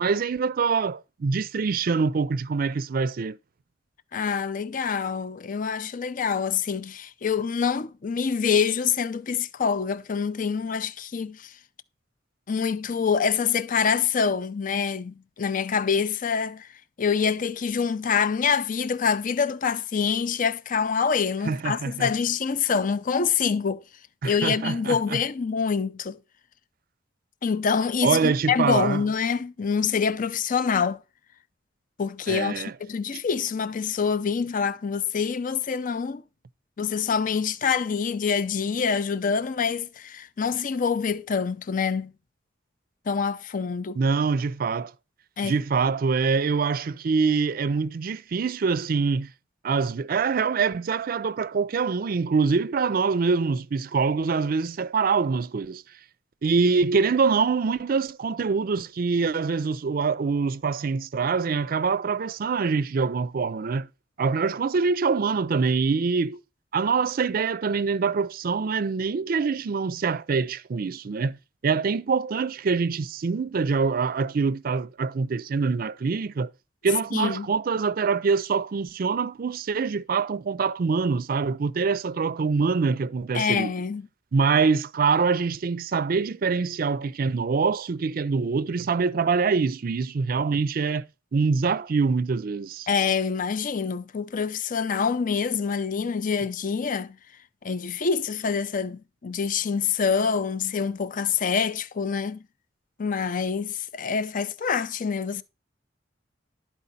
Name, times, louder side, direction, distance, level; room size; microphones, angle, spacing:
voice 1, 0.0-3.4 21.4-22.1 24.2-25.2 28.0-29.0 32.3-32.7 44.0-44.9 45.4-49.3 49.6-55.8 56.4-63.9 64.2-66.4 66.7-71.4 71.6-76.5 76.8-83.7 84.3-91.0 91.3-92.9, right 5 dB, 50° right, 0.4 m, -24 dB
voice 2, 4.1-11.5 12.5-16.7 17.0-23.8 24.2-26.2 27.4-31.0 32.0-36.2 36.8-42.1 43.1-44.0 45.4-45.5 77.1-77.5 83.3-84.0 92.9-97.2 97.6-102.4 103.0-105.4, left 6 dB, 45° left, 0.5 m, -26 dB
11.5 x 4.6 x 4.0 m
head